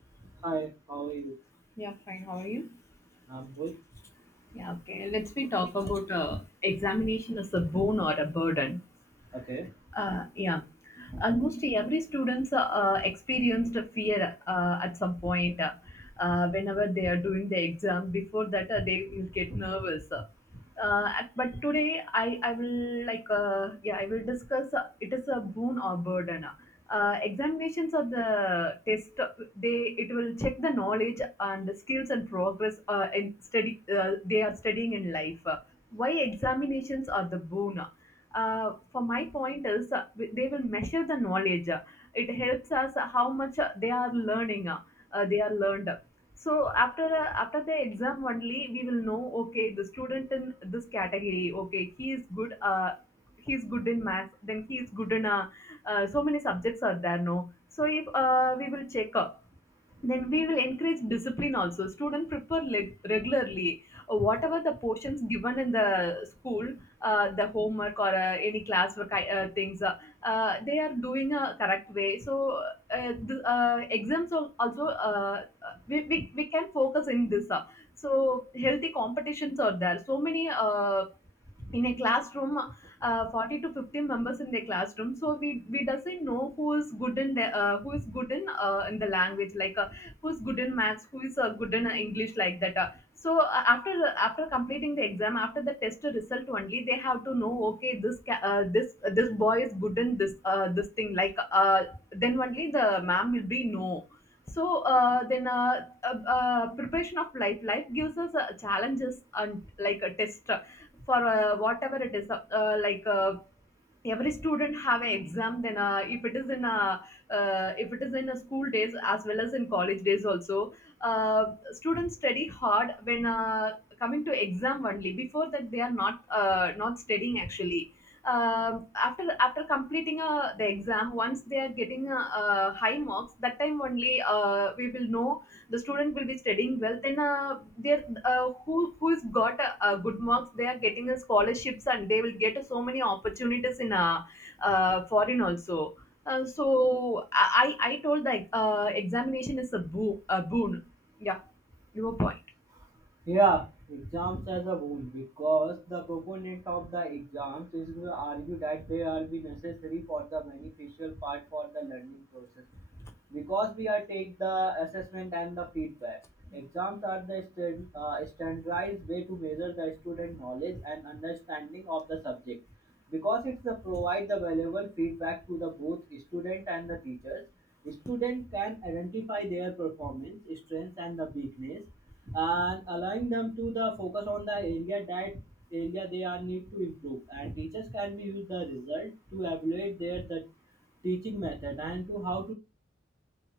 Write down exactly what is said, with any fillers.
Hi, how are you? Yeah, fine. How are you? I'm good. Yeah, okay. Let's we talk about uh, examination as a boon or a burden. Okay. Uh, yeah, almost every students uh, uh, experienced a fear uh, at some point. Uh, uh, whenever they are doing the exam, before that uh, they will get nervous. Uh, but today I, I will like uh, yeah I will discuss uh, it is a boon or burden. Uh, examinations of the test they it will check the knowledge and skills and progress uh, in study uh, they are studying in life. Uh, why examinations are the boon? Uh, for my point is uh, they will measure the knowledge. It helps us how much uh, they are learning. Uh, uh, they are learned. So after uh, after the exam only we will know, okay, the student in this category, okay, he is good. Uh, he's good in math, then he is good in uh, uh, so many subjects are there, no? So if uh, we will check up, then we will encourage discipline also. Student prepare leg- regularly. Uh, whatever the portions given in the school, uh, the homework or uh, any classwork uh, things, uh, uh, they are doing a correct way. So uh, the uh, exams al- also uh, uh, we, we, we can focus in this. Uh, so healthy competitions are there, so many uh, in a classroom, uh, forty to fifty members in the classroom, so we we doesn't know who is good in the uh, who is good in uh, in the language, like uh, who's good in maths, who is uh, good in uh, english, like that. Uh, so uh, after after completing the exam, after the test result only, they have to know, okay, this ca- uh, this uh, this boy is good in this uh, this thing, like uh, then only the ma'am will be know. So uh, then uh, uh, uh, preparation of life life gives us uh, challenges and like a test for uh, whatever it is, uh, uh, like uh, every student have an exam. Then uh, if it is in a uh, if it is in a school days as well as in college days also, uh, students study hard when uh, coming to exam only. Before that they are not uh, not studying actually. Um, after after completing uh, the exam, once they are getting uh, uh, high marks, that time only uh, we will know the student will be studying well. Then uh, they uh, who who has got uh, uh, good marks, they are getting a scholarships and they will get so many opportunities in uh, uh, foreign also. Uh, so I I I told that uh, examination is a boon a boon. Yeah, your point. Yeah, exams as a boon because the proponent of the exams is to argue that they are be necessary for the beneficial part for the learning process because we are take the assessment and the feedback. Exams are the stand, uh, standardized way to measure the student knowledge and understanding of the subject because it's the provide the valuable feedback to the both student and the teachers. Student can identify their performance strengths and the weakness and allowing them to the focus on the area that area they are need to improve, and teachers can be use the result to evaluate their the teaching method and to how to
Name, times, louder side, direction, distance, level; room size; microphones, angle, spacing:
voice 1, 0.4-1.3 3.3-3.7 9.3-9.7 76.2-76.3 81.6-81.7 153.3-162.4 163.3-166.2 166.5-172.6 173.1-177.4 177.8-181.8 182.3-185.3 185.7-190.4 191.0-192.5, right 2 dB, 15° right, 1.0 m, -33 dB
voice 2, 1.8-2.7 4.5-8.8 9.9-10.6 10.9-20.2 20.8-26.5 26.9-35.6 35.9-37.9 38.3-41.8 42.1-44.8 45.1-46.0 46.5-53.0 53.5-57.5 57.8-59.3 60.0-77.7 78.0-81.1 81.7-82.7 83.0-92.9 93.2-104.0 104.6-113.4 114.0-120.7 121.0-127.8 128.2-145.9 146.3-150.8 151.2-151.4 151.9-152.3, left 1 dB, 15° left, 0.5 m, -29 dB
2.7 x 2.2 x 2.9 m
head